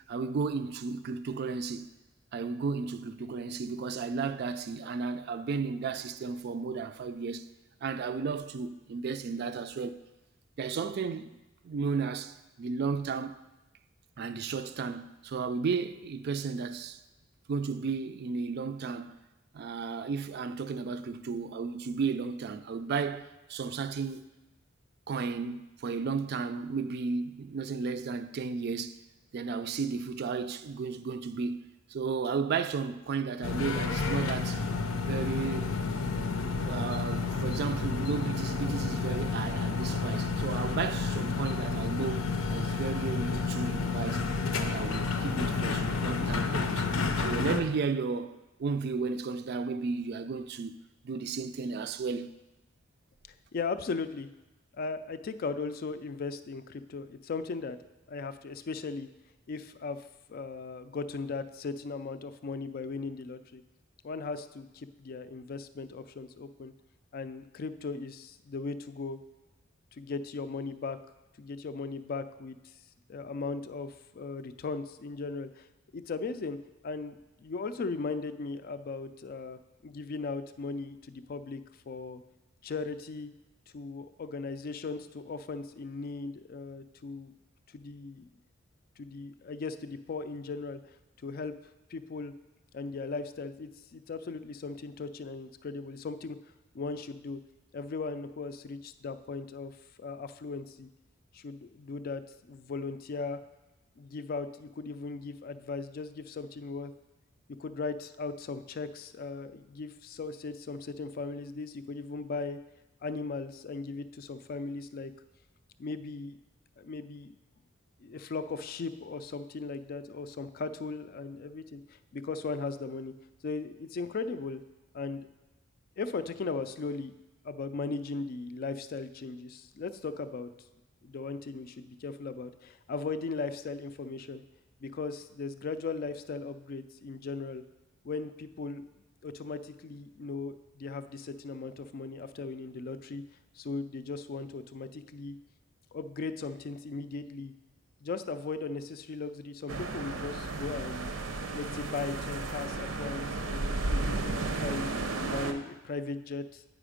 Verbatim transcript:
I will go into cryptocurrency. I will go into cryptocurrency because I love that thing and I, I've been in that system for more than five years and I would love to invest in that as well. There's something known as the long term and the short term. So I will be a person that's going to be in a long term. Uh, if I'm talking about crypto, I will, it will be a long term. I will buy some certain coin for a long time, maybe nothing less than ten years, then I will see the future how it's going, going to be. So I will buy some coin that I know that is not that very, uh, for example, you know, B T C, B T C is very high at this price. So I'll buy some coin that I know is very, very little in price and I will keep it for some long time. So let me hear your own view when it comes to that. Maybe you are going to do the same thing as well. Yeah, absolutely. Uh, I think I'd also invest in crypto. It's something that I have to, especially if I've uh, gotten that certain amount of money by winning the lottery. One has to keep their investment options open, and crypto is the way to go to get your money back, to get your money back with uh, amount of uh, returns in general. It's amazing. And you also reminded me about uh, giving out money to the public for charity, to organizations, to orphans in need, uh, to to the to the I guess to the poor in general, to help people and their lifestyles. It's it's absolutely something touching and it's credible. It's something one should do. Everyone who has reached that point of uh, affluency should do that. Volunteer, give out. You could even give advice. Just give something worth. You could write out some checks. Uh, give so say some certain families this. You could even buy animals and give it to some families, like maybe maybe a flock of sheep or something like that, or some cattle and everything, because one has the money. So it's incredible. And if we're talking about slowly about managing the lifestyle changes, let's talk about the one thing we should be careful about: avoiding lifestyle information, because there's gradual lifestyle upgrades in general when people automatically know they have this certain amount of money after winning the lottery, so they just want to automatically upgrade some things immediately. Just avoid unnecessary luxury. Some people will just go and, let's say, buy ten cars at once, and buy a private jet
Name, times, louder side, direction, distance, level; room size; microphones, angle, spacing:
voice 1, 0.1-1.9 2.3-7.5 7.8-10.0 10.6-11.3 11.6-13.4 14.2-17.0 17.5-19.2 19.5-24.2 25.1-29.0 29.3-34.6 35.0-35.7 36.6-42.2 42.5-44.3 44.5-46.9 47.2-50.8 51.0-52.3, right 5 dB, 50° right, 0.3 m, -33 dB
sound 1, 33.4-47.6, left 4 dB, 85° left, 0.6 m, -30 dB
voice 2, 53.5-54.3 54.7-57.8 58.1-59.1 59.5-63.6 64.0-66.7 67.1-69.2 69.9-71.0 71.4-72.6 73.1-75.7 75.9-76.6 76.8-81.6 81.9-82.2 82.6-83.3 83.7-87.3 87.7-88.3 89.0-90.8 91.2-91.5 91.9-92.3 92.7-96.4 96.7-97.4 97.7-100.9 101.3-103.4 104.0-106.9 107.6-112.6 113.0-115.1 115.8-116.4 116.8-117.3 118.0-123.1 123.4-124.6 124.9-125.3 126.0-127.2 127.4-130.5 131.0-134.4 134.8-137.6 138.0-138.9 139.2-143.2 143.5-145.4 145.9-147.5 148.0-151.1 151.5-156.6, left 4 dB, 45° left, 0.4 m, -37 dB
sound 2, 149.7-155.5, right 2 dB, 85° right, 0.7 m, -33 dB
8.5 x 5.0 x 5.0 m
head